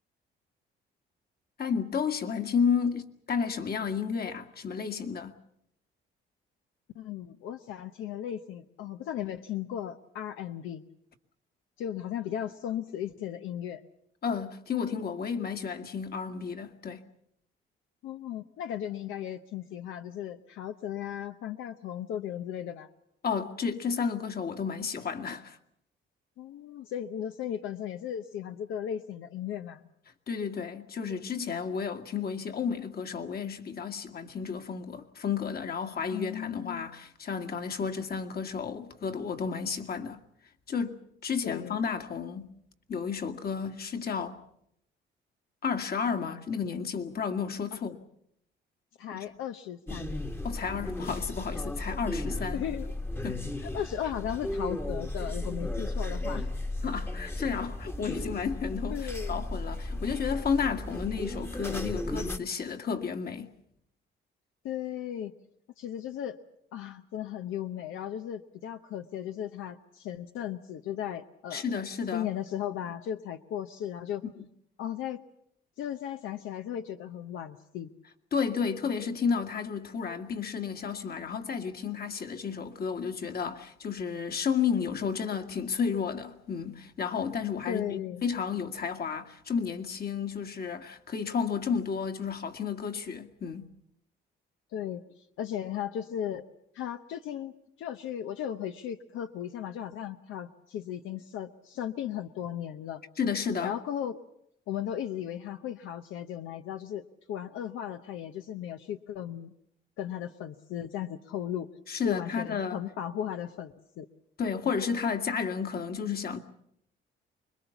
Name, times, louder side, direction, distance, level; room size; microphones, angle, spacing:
voice 1, 1.6-5.3 14.2-17.0 23.2-25.6 30.3-40.2 40.7-42.5 42.9-44.4 45.6-48.0 49.1-49.2 50.4-52.6 53.2-53.5 56.8-63.5 71.5-72.3 78.3-93.7 103.2-103.7 111.9-112.8 114.4-116.4, left 6 dB, 50° left, 2.0 m, -32 dB
voice 2, 6.9-10.8 11.8-13.9 18.0-22.9 26.4-29.8 36.1-36.9 41.4-41.8 49.0-50.1 52.5-52.9 53.6-56.5 58.9-59.4 64.6-65.3 65.8-66.4 66.7-71.7 72.1-74.2 74.8-75.2 75.8-77.9 87.7-88.2 94.7-96.4 96.7-103.0 103.6-104.2 104.7-107.0 107.3-109.5 110.0-111.7 112.0-114.1, left 10 dB, 85° left, 0.9 m, -36 dB
sound 1, 49.9-62.4, left 1 dB, 10° left, 1.2 m, -35 dB
25.0 x 21.5 x 7.1 m
cardioid pair, 90°, 20 cm